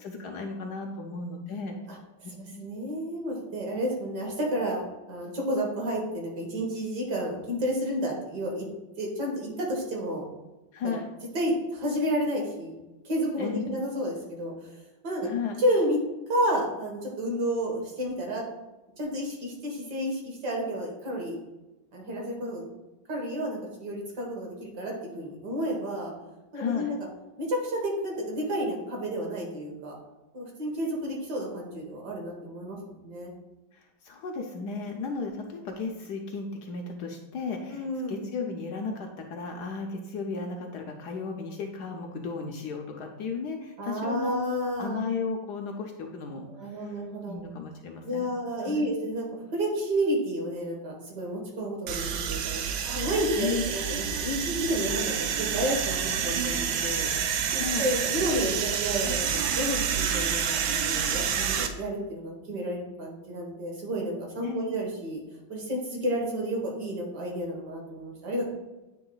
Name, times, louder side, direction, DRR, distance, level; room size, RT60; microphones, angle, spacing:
voice 1, 0.0-1.8 2.5-2.7 10.7-11.1 13.4-13.7 15.2-15.6 26.5-26.9 33.7-44.4 44.8-48.3 48.6-48.9 53.4-53.7 57.5-57.9 64.4-64.7, left 4 dB, 70° left, 2 dB, 1.1 m, -34 dB
voice 2, 2.6-8.7 9.0-10.3 10.8-11.0 11.3-12.8 13.0-14.5 15.0-15.3 15.6-16.0 16.3-18.5 19.0-21.4 21.9-22.7 23.1-26.1 26.5-27.0 27.4-30.0 30.3-33.3 37.7-38.2 43.8-45.0 46.5-47.4 48.0-52.6 52.9-57.1 57.8-65.2 65.5-68.5, equal, 60° right, -1 dB, 1.9 m, -31 dB
sound 1, 51.9-61.7, right 7 dB, 85° right, 1.4 m, -28 dB
8.9 x 3.0 x 3.8 m, 1.1 s
omnidirectional pair, 2.1 m